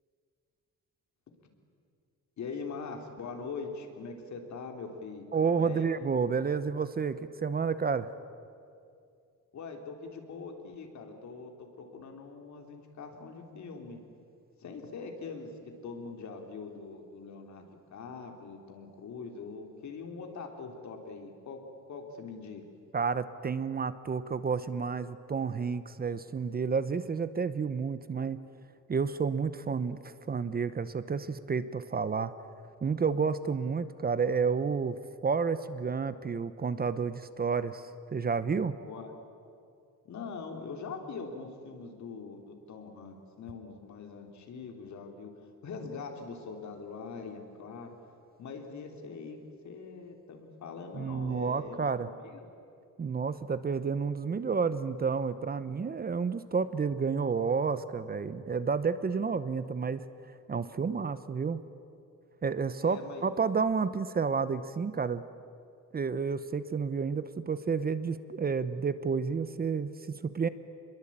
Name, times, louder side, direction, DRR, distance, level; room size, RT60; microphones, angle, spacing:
voice 1, 2.4-5.9 9.5-14.0 14.6-21.6 21.9-22.6 38.9-39.1 40.1-42.4 42.7-47.9 48.4-52.5 59.3-59.4 62.8-63.2, left 4 dB, 65° left, 3 dB, 3.7 m, -43 dB
voice 2, 5.3-8.1 22.9-28.4 28.9-32.3 32.8-38.8 50.9-52.1 53.0-60.0 60.5-61.6 62.4-65.2 65.9-70.5, right 5 dB, 30° right, 13 dB, 0.8 m, -30 dB
28.5 x 21.5 x 8.8 m, 2.4 s
cardioid pair, 140°, 30 cm